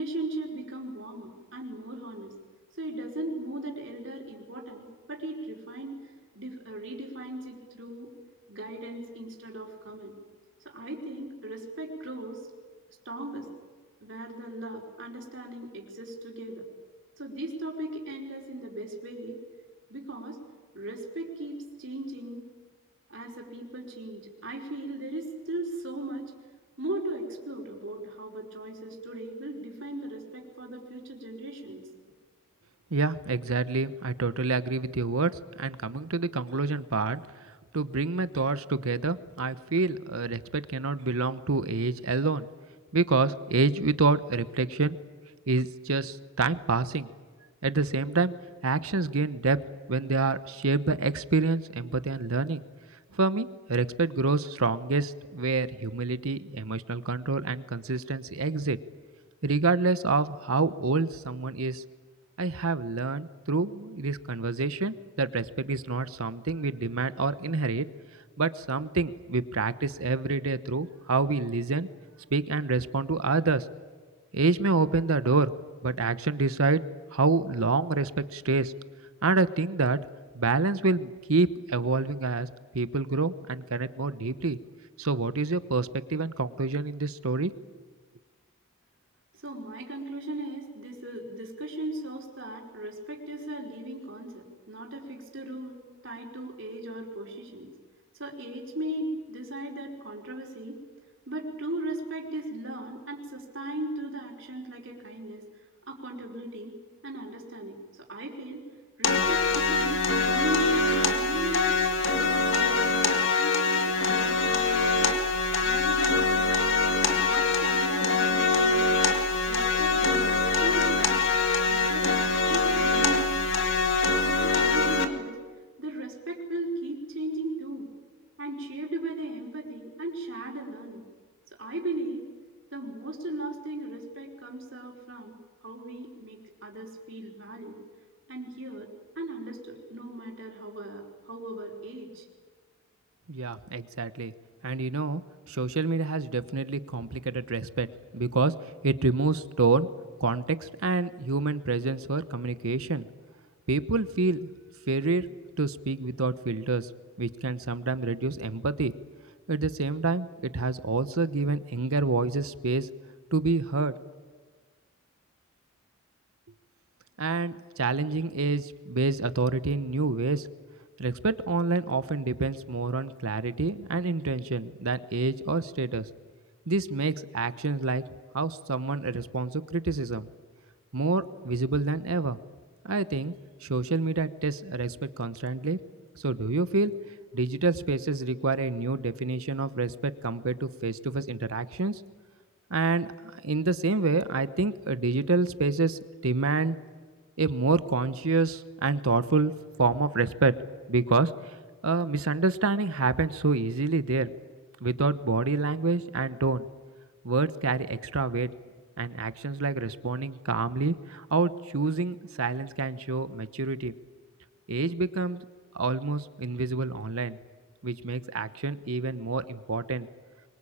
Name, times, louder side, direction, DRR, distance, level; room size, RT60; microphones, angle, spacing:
voice 1, 0.0-2.3 2.8-6.0 6.3-8.1 8.5-10.1 10.6-12.5 13.0-13.5 14.0-16.6 17.2-19.4 19.9-20.4 20.7-22.4 23.1-26.3 26.8-31.8 89.3-95.8 96.0-97.7 98.1-100.8 101.3-105.5 105.9-106.7 107.0-108.6 109.0-111.8 112.0-115.1 115.6-116.5 117.1-119.1 119.5-123.6 124.1-125.4 125.8-127.9 128.4-131.0 131.6-132.3 132.7-137.8 138.3-142.3, right 2 dB, 60° right, 1 dB, 5.0 m, -37 dB
voice 2, 32.9-35.3 35.6-42.5 42.9-45.0 45.5-47.1 47.6-48.3 48.6-49.6 49.9-52.6 53.1-58.8 59.4-61.8 62.4-67.9 68.4-71.9 72.3-73.7 74.3-75.5 75.8-76.8 77.1-78.7 79.2-80.0 80.3-82.5 82.7-84.6 85.0-87.5 143.3-144.3 144.6-145.2 145.5-147.9 148.1-148.5 148.8-149.9 150.2-153.1 153.7-154.5 154.9-155.3 155.6-156.9 157.2-158.9 159.5-162.9 163.3-163.9 167.2-170.5 171.0-176.1 176.7-178.0 178.3-180.3 180.9-182.4 182.8-183.3 183.6-185.8 186.2-186.9 187.3-192.0 192.7-196.8 197.4-199.5 199.8-200.5 200.9-201.3 201.8-204.3 204.8-206.6 207.2-208.5 209.0-213.9 214.7-215.4 215.7-217.4 217.8-220.1, right 3 dB, 85° right, 14 dB, 1.0 m, -27 dB
sound 1, 109.0-125.1, left 3 dB, 60° left, 2.2 m, -24 dB
25.0 x 23.0 x 8.8 m, 1.5 s
head